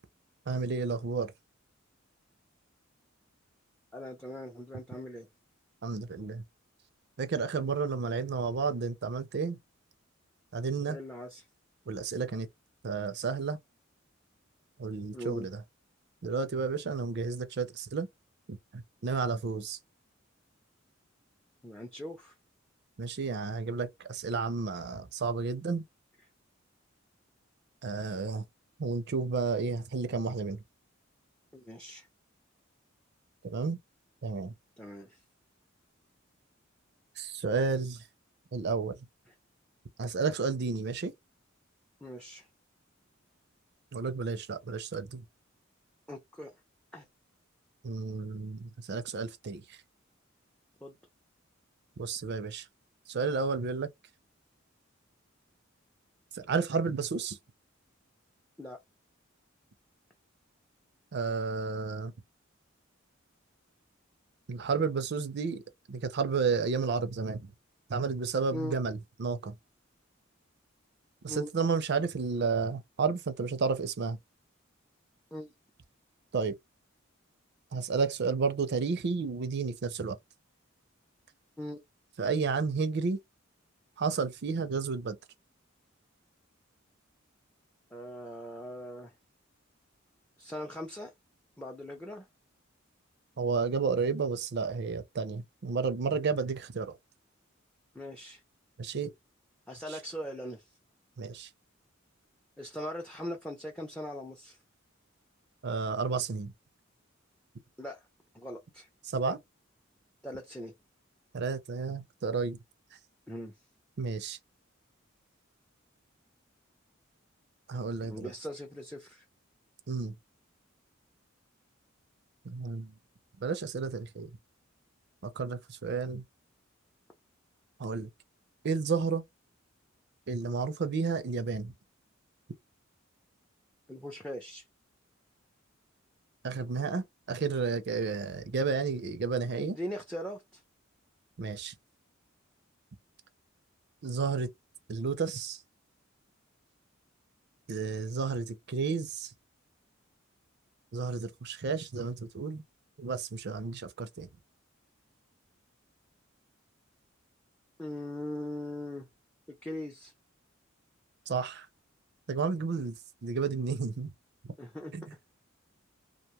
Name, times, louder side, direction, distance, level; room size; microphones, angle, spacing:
voice 1, 0.5-1.3 5.8-6.4 7.2-9.6 10.5-11.0 11.9-12.5 12.8-13.6 14.8-15.6 16.2-18.1 18.5-19.8 23.0-25.8 27.8-28.4 28.8-30.6 33.4-33.8 34.2-34.5 37.2-38.0 38.5-38.9 40.0-41.1 43.9-45.2 47.8-49.8 52.0-52.7 53.1-53.9 56.3-57.4 61.1-62.1 64.5-65.6 65.9-67.5 67.9-69.5 71.2-74.2 76.3-76.6 77.7-80.2 82.2-83.2 84.0-85.2 93.4-97.0 98.8-99.1 99.9-100.0 101.2-101.5 105.6-106.5 109.1-109.4 111.3-112.6 114.0-114.4 117.7-118.3 119.9-120.1 122.4-122.9 123.4-124.3 125.2-126.2 127.8-128.1 128.6-129.2 130.3-131.7 136.4-139.8 141.4-141.7 144.0-144.5 144.9-145.6 147.7-149.3 150.9-152.6 153.0-154.3 161.3-161.7 162.3-163.0 163.2-164.1 164.9-165.0, right 5 dB, 55° right, 0.5 m, -32 dB
voice 2, 3.9-5.3 10.8-11.5 15.1-15.5 21.6-22.3 31.5-32.1 34.8-35.2 42.0-42.5 46.1-46.5 46.9-47.0 50.8-51.0 58.6-58.8 68.5-68.8 71.3-71.5 75.3-75.5 81.6-81.8 87.9-89.1 90.4-91.1 91.6-92.2 97.9-98.4 99.7-100.7 102.6-104.6 107.8-108.0 108.3-108.9 110.2-110.7 113.3-113.5 118.0-119.3 133.9-134.6 139.6-140.6 157.8-159.1 159.6-160.1 164.6-164.9, left 1 dB, 5° left, 0.4 m, -40 dB
2.4 x 2.2 x 2.9 m
head